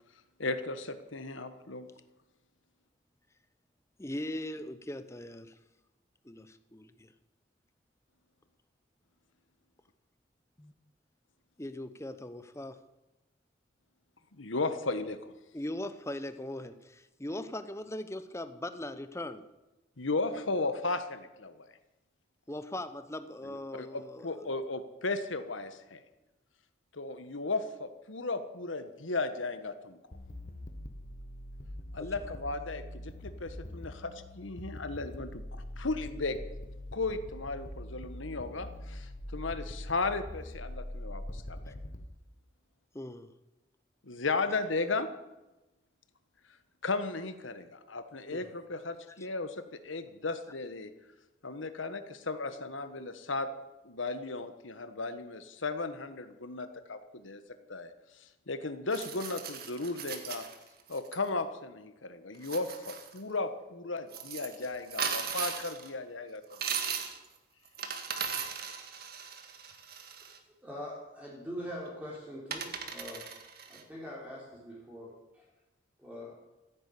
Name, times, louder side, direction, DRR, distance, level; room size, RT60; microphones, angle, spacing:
voice 1, 0.4-1.9 14.3-15.3 20.0-21.6 23.4-26.0 26.9-30.0 31.9-36.4 36.9-41.7 44.0-45.1 46.8-50.9 51.4-53.5 53.8-57.4 57.7-60.5 60.9-66.4, left 3 dB, 85° left, 10 dB, 1.4 m, -35 dB
voice 2, 4.0-5.5 6.2-7.1 10.6-10.7 11.6-12.8 15.5-19.5 22.5-24.3 32.0-32.1 42.9-43.3 48.3-48.4, left 1 dB, 15° left, 11 dB, 0.8 m, -40 dB
sound 1, 30.1-42.0, left 1 dB, 40° left, 1.0 m, -43 dB
sound 2, 58.9-61.1 62.3-63.2 64.1-65.9 66.5-67.2 67.6-70.4 71.9-72.0 72.5-73.8, right 7 dB, 50° right, 1.8 m, -38 dB
voice 3, 70.6-73.3 73.7-75.4 76.0-76.3, equal, 10° right, -4 dB, 3.5 m, -43 dB
15.0 x 10.0 x 8.4 m, 1.0 s
head